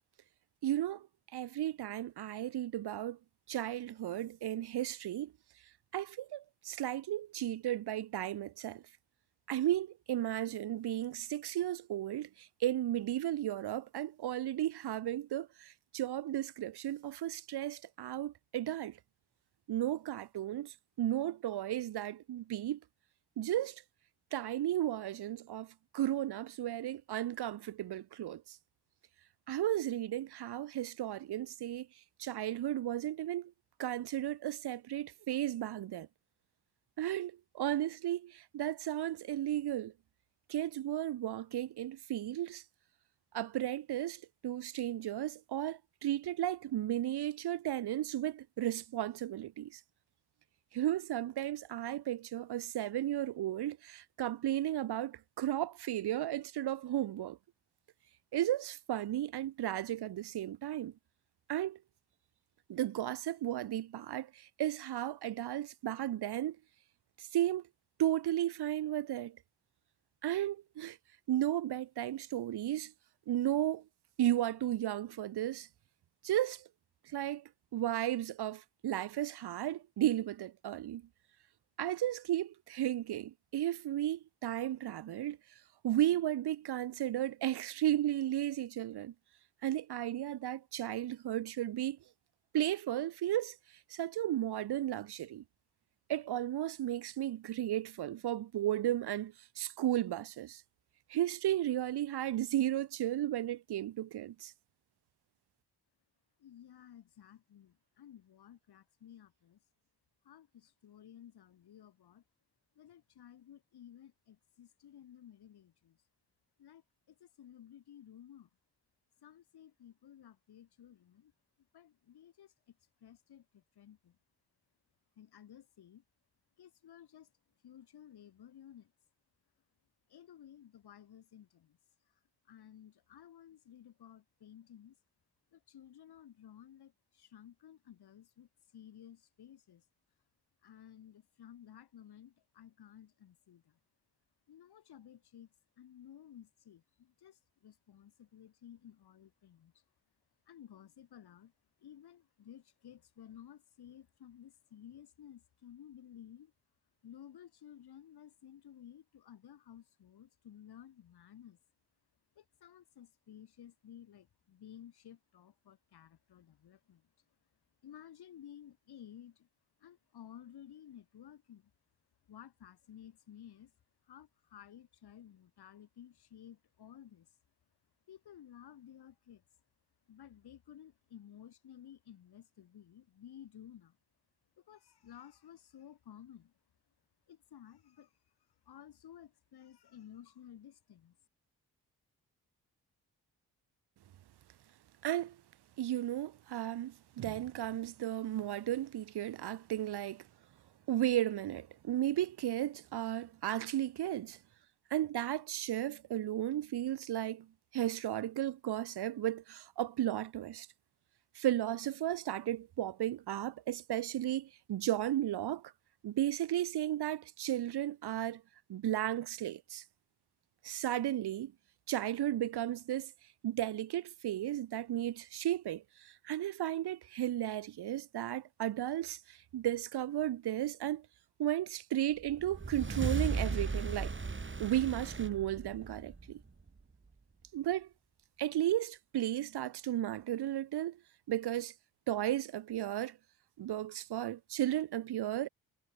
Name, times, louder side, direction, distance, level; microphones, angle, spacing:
voice 1, 0.6-1.1 1.3-3.2 3.5-5.3 5.9-8.8 9.5-19.0 19.7-22.8 23.4-23.8 24.3-28.6 29.5-31.9 32.2-33.5 33.8-36.1 37.0-39.9 40.5-42.6 43.3-49.8 50.7-57.4 58.3-60.9 61.5-61.8 62.7-66.6 67.2-67.6 68.0-69.4 70.2-71.0 71.3-72.9 73.3-73.8 74.2-75.7 76.2-76.7 77.1-77.4 77.7-81.0 81.8-85.4 85.8-89.1 89.6-92.0 92.5-93.6 93.9-95.4 96.1-100.6 101.1-104.5 195.0-195.4 195.8-200.2 200.9-204.4 204.9-207.5 207.7-210.7 211.3-215.6 216.0-218.4 218.7-219.8 220.6-221.5 221.9-223.1 223.4-231.1 231.4-234.1 234.6-236.4 237.5-237.9 238.4-241.0 241.3-241.7 242.1-243.2 243.6-245.5, right 13 dB, 85° right, 1.3 m, -34 dB
voice 2, 106.4-109.6 110.2-112.2 112.8-116.0 116.6-118.5 119.2-121.3 121.7-124.2 125.2-126.0 126.6-127.3 127.6-128.9 130.1-131.8 132.1-132.2 132.4-135.0 135.5-139.8 140.6-143.8 144.5-145.5 145.8-149.8 150.5-151.5 151.8-156.5 157.0-161.6 162.4-167.0 167.8-169.5 169.8-171.7 172.3-173.7 174.1-177.3 178.1-179.4 180.1-184.0 184.6-186.5 187.3-188.1 188.7-191.2, left 10 dB, 80° left, 2.6 m, -55 dB
sound 1, 232.2-236.8, right 4 dB, 30° right, 2.1 m, -37 dB
cardioid pair, 55°, 38 cm